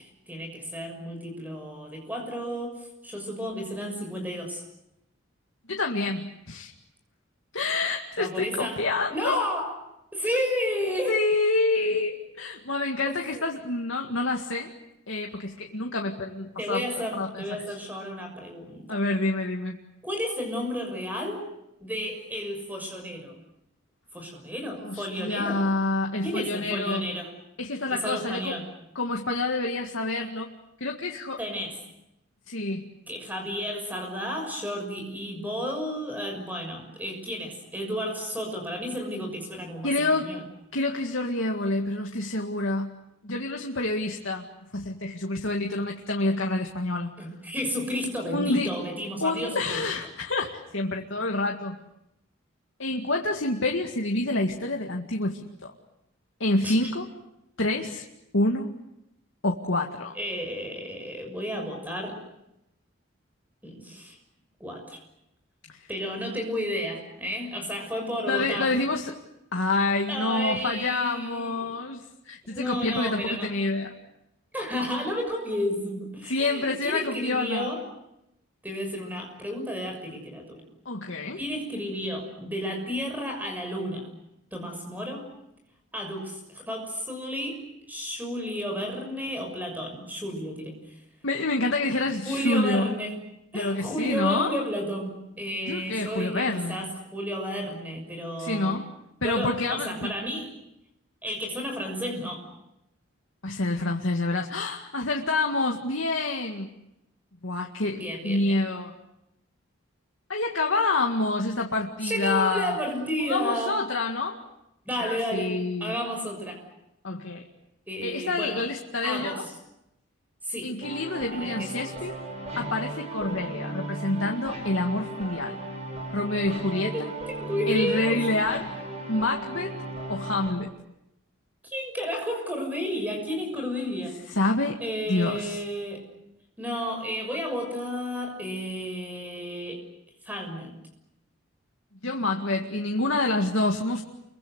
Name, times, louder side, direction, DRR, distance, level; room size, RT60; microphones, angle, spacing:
voice 1, 0.0-4.6 8.2-8.8 9.1-9.8 10.1-11.2 13.3-13.4 16.6-19.0 20.0-21.4 21.8-23.3 24.1-25.6 26.2-27.3 27.9-28.6 31.4-31.8 33.1-39.9 40.2-40.4 47.2-49.8 56.6-56.8 60.1-62.2 63.6-64.2 64.6-65.0 65.9-68.7 70.1-71.8 72.5-73.5 74.5-77.8 78.6-80.6 81.4-84.1 84.5-85.3 85.9-90.9 92.2-93.1 93.5-98.8 99.2-100.5 101.2-102.4 107.9-108.6 112.0-113.8 114.8-116.6 117.9-118.6 119.0-119.4 120.4-120.7 121.3-121.9 126.7-128.2 131.6-134.2 134.8-136.1 136.6-139.8 140.2-140.7, equal, 10° right, 4 dB, 6.5 m, -32 dB
voice 2, 5.7-6.7 7.5-9.4 11.1-14.7 15.1-16.8 17.1-17.7 18.9-19.8 24.8-27.1 27.6-28.6 29.0-30.5 30.8-31.4 32.5-32.8 39.8-40.3 40.7-42.9 43.2-44.5 44.7-47.2 48.3-48.7 49.2-51.8 52.8-55.7 56.4-57.1 57.6-58.0 58.3-58.7 59.4-60.2 65.7-65.9 68.3-69.2 69.5-73.9 76.3-77.7 80.9-81.4 91.2-92.9 93.5-94.6 95.7-96.9 98.4-98.9 99.2-100.1 103.4-106.7 107.4-108.9 110.3-112.8 113.2-114.4 115.0-115.9 117.0-117.4 118.0-119.4 120.6-122.2 122.6-125.6 126.1-127.1 127.7-128.7 129.1-129.7 130.1-130.7 134.4-134.8 135.1-135.6 142.0-144.0, left 2 dB, 75° left, 2 dB, 2.0 m, -27 dB
sound 1, 120.8-130.5, right 2 dB, 30° right, 7.7 m, -36 dB
29.0 x 23.5 x 8.1 m, 0.86 s
head